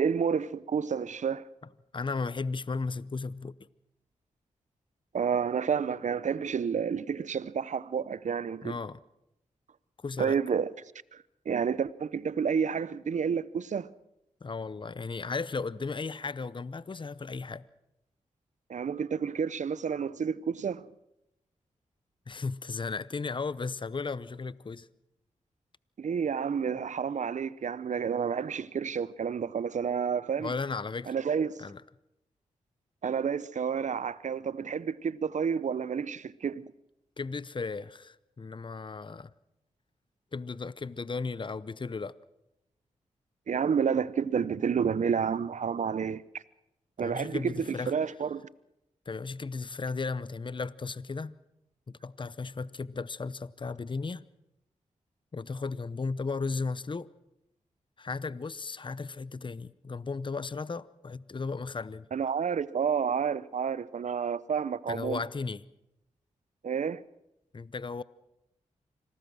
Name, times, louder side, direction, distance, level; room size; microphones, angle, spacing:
voice 1, 0.0-1.4 5.1-8.8 10.2-10.7 11.1-13.9 18.7-20.8 26.0-30.5 31.1-31.6 33.0-36.7 43.5-46.2 47.0-48.5 62.1-65.2 66.6-67.0, right 6 dB, 65° right, 0.8 m, -30 dB
voice 2, 1.9-3.5 8.6-9.0 10.0-10.4 14.4-17.6 22.3-24.9 30.4-31.2 31.6-31.8 37.2-39.3 40.3-42.2 47.0-47.9 49.1-51.3 51.9-54.2 55.3-57.1 58.0-62.1 64.9-65.6 67.5-68.0, left 4 dB, 35° left, 0.8 m, -35 dB
26.0 x 18.5 x 6.3 m
supercardioid pair, 45°, 13 cm